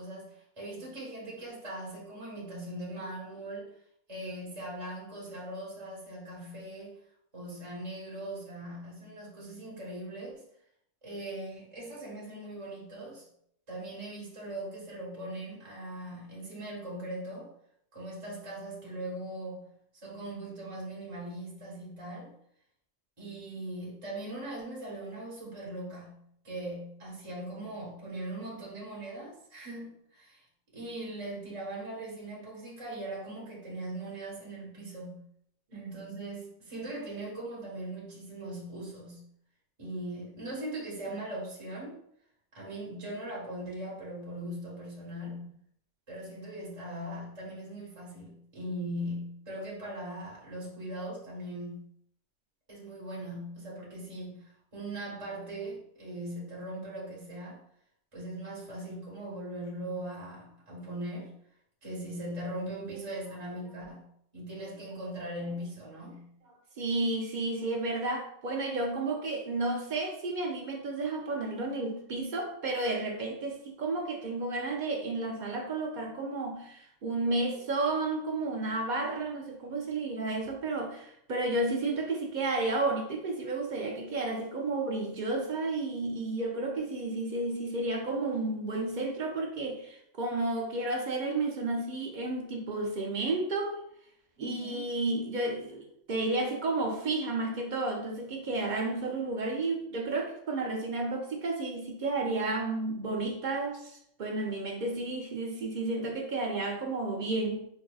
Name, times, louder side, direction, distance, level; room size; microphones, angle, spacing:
voice 1, 0.0-3.7 4.1-6.9 7.3-10.4 11.0-13.2 13.7-17.5 17.9-19.7 20.0-22.3 23.2-30.4 30.7-35.2 35.7-39.2 39.8-42.0 42.5-45.5 46.1-51.9 52.7-57.6 58.1-61.3 61.8-64.0 64.3-66.3 94.4-94.8, right 1 dB, 25° right, 1.1 m, -40 dB
voice 2, 66.8-93.8 94.4-107.6, right 2 dB, 60° right, 0.5 m, -32 dB
4.6 x 2.7 x 2.3 m
omnidirectional pair, 1.3 m